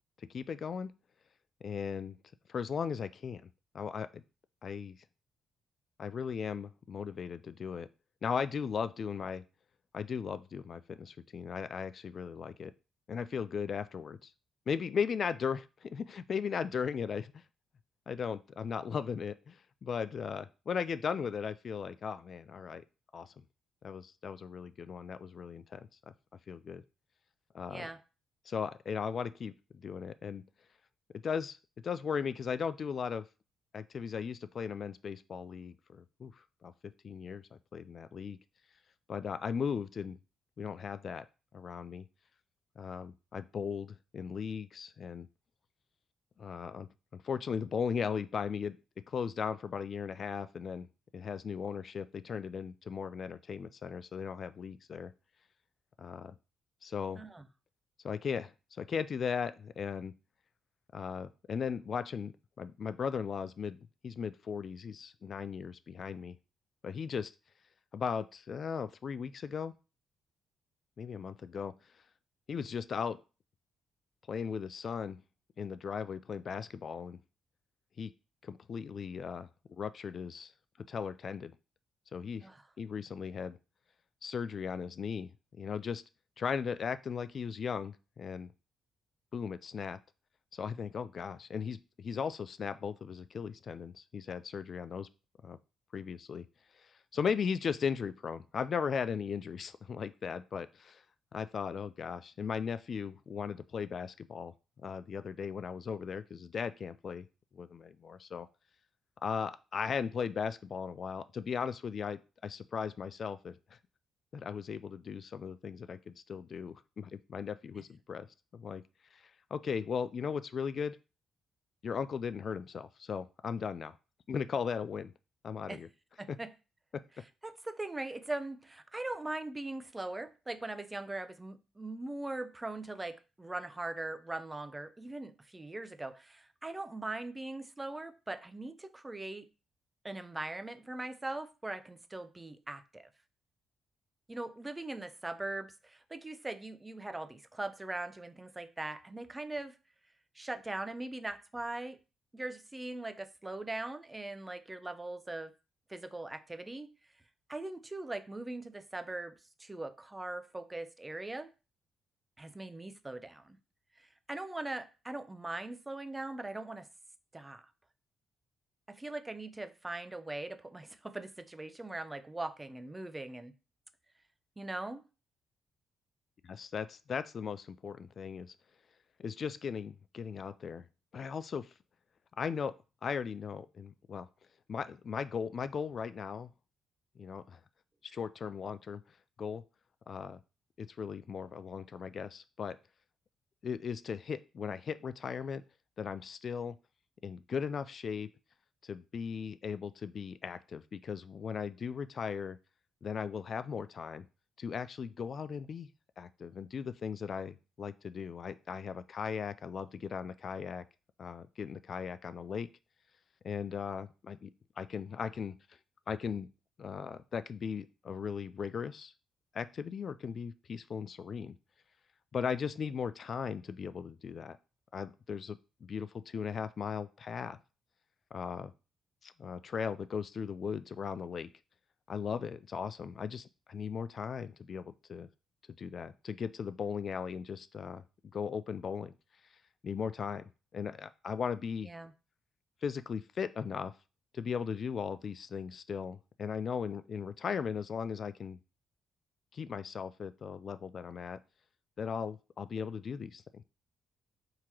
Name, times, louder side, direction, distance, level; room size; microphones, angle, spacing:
voice 1, 0.3-0.9 1.6-2.2 2.5-3.5 3.7-4.2 4.6-5.0 6.0-7.9 8.2-9.4 9.9-12.7 13.1-14.3 14.7-17.4 18.1-22.8 23.1-23.3 23.8-25.9 26.5-26.8 27.5-27.9 28.5-30.4 31.2-31.6 31.8-33.2 33.7-36.7 37.0-38.4 39.1-40.2 40.6-41.3 41.5-42.1 42.8-45.3 46.4-48.8 49.1-50.9 51.1-55.1 56.0-56.3 56.8-57.2 58.0-58.5 58.8-60.1 60.9-62.3 62.6-66.4 66.8-67.3 67.9-69.7 71.0-71.7 72.5-73.2 74.3-75.2 75.6-77.2 78.0-78.1 78.4-79.5 79.8-80.5 80.9-81.5 82.1-82.5 82.8-83.6 84.2-86.0 86.4-88.5 89.3-90.0 90.5-95.1 95.4-95.6 95.9-96.4 96.8-101.0 101.3-104.5 104.8-107.3 107.5-108.5 109.2-113.8 114.3-118.3 118.5-118.8 119.1-121.0 121.8-124.0 124.3-125.1 125.4-125.9 126.3-126.4 126.9-127.0 176.4-178.5 179.2-180.9 181.1-181.7 182.4-182.7 183.0-184.3 184.7-186.5 187.2-187.6 188.0-189.0 189.4-189.6 190.1-190.4 190.8-192.8 193.6-195.6 196.0-196.8 197.2-198.3 198.8-202.6 203.0-204.3 204.6-205.9 206.2-210.8 211.2-212.7 213.4-214.5 214.8-215.5 216.1-216.5 216.8-219.1 219.5-221.5 222.3-224.6 224.9-227.6 228.3-228.7 229.2-231.5 232.1-235.3 235.8-239.1 239.8-241.9 242.8-243.9 244.3-248.6 249.5-251.4 252.0-253.6, left 6 dB, 55° left, 0.3 m, -37 dB
voice 2, 57.1-57.5 82.4-82.6 125.7-125.8 126.2-126.5 127.4-139.5 140.0-143.1 144.3-149.7 150.3-152.0 152.3-155.5 155.9-156.9 157.5-161.5 162.4-163.6 164.0-166.9 167.3-167.6 168.9-173.5 174.6-175.0 241.8-242.1, right 2 dB, 20° right, 0.6 m, -41 dB
3.8 x 2.9 x 4.5 m
supercardioid pair, 50°, 0 cm